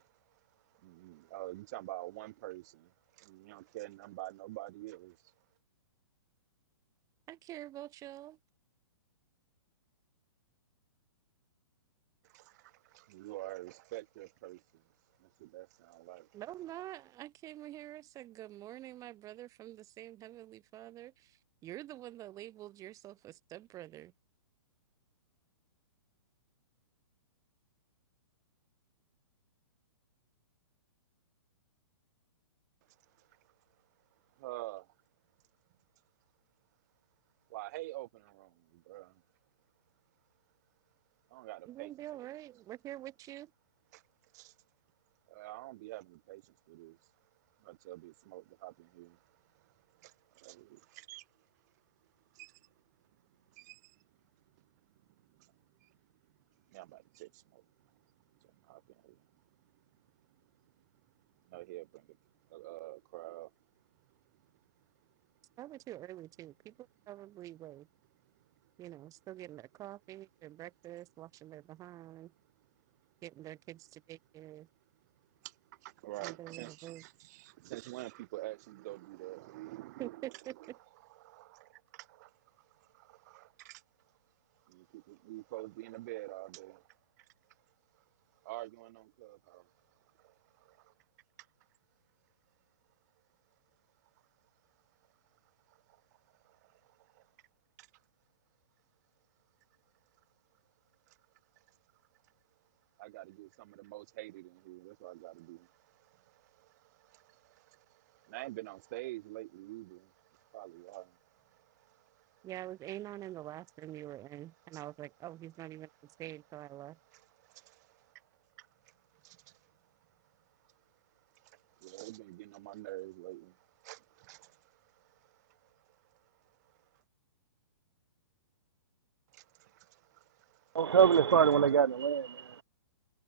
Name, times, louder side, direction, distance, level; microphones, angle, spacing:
voice 1, 0.0-5.3 12.2-14.8 15.2-16.4 32.9-33.5 34.4-34.9 37.5-39.2 41.3-41.9 43.9-44.6 45.3-47.1 47.6-51.5 52.3-52.7 53.5-54.1 54.5-54.7 55.1-56.0 56.7-59.3 59.6-60.1 60.6-60.7 61.4-63.5 63.9-64.9 68.2-68.3 68.6-68.7 75.4-80.7 81.1-83.8 84.6-87.5 87.9-88.0 88.3-90.9 95.3-95.4 95.7-97.3 97.8-97.9 101.1-101.2 101.6-101.7 103.0-112.5 114.7-114.8 117.1-118.3 118.5-127.0 129.3-131.0 132.4-132.6, right 18 dB, 40° right, 1.7 m, -49 dB
voice 2, 7.3-8.4 16.3-24.1 41.7-43.5 65.6-67.9 68.8-72.3 73.2-74.7 76.2-77.0 80.0-80.6 112.4-117.0, right 14 dB, 25° right, 4.7 m, -46 dB
voice 3, 130.7-132.6, right 7 dB, 65° right, 0.6 m, -25 dB
figure-of-eight pair, 115°, 14 cm